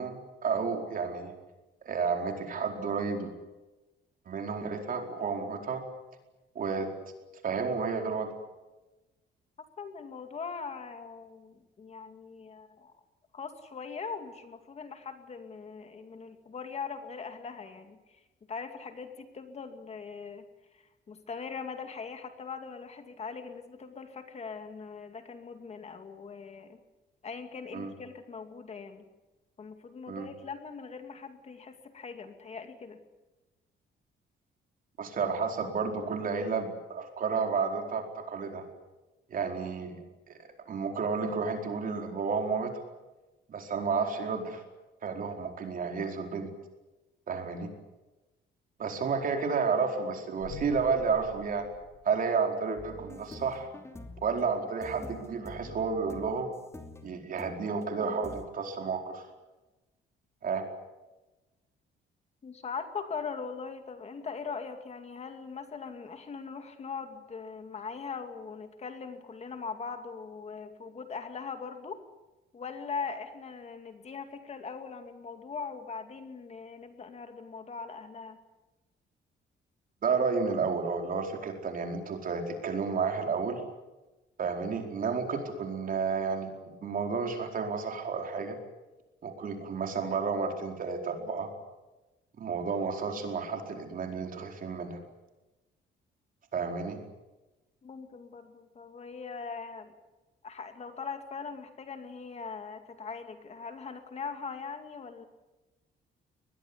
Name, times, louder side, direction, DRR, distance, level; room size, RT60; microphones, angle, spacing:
voice 1, 0.0-1.3 1.8-3.3 4.3-5.8 6.5-6.9 7.4-8.3 27.7-27.9 30.1-30.3 35.0-38.6 39.3-40.0 40.3-40.4 40.7-42.7 43.5-44.6 45.0-46.5 47.3-47.7 48.8-51.7 52.0-53.7 54.2-56.5 57.0-59.2 60.4-60.7 80.0-83.6 84.4-88.6 89.2-91.5 92.4-95.0 96.5-97.0, right 5 dB, 45° right, 3 dB, 4.6 m, -31 dB
voice 2, 9.8-12.9 13.3-18.2 18.5-20.5 20.7-26.8 27.2-29.0 29.6-33.0 62.4-72.0 72.5-78.4 97.8-99.9 100.4-105.3, left 5 dB, 35° left, 7 dB, 2.4 m, -41 dB
sound 1, 50.4-52.7, left 7 dB, 70° left, 2.5 m, -47 dB
sound 2, 52.8-58.5, left 2 dB, 15° left, 2.7 m, -47 dB
23.5 x 20.5 x 10.0 m, 1.1 s
cardioid pair, 160°, 19 cm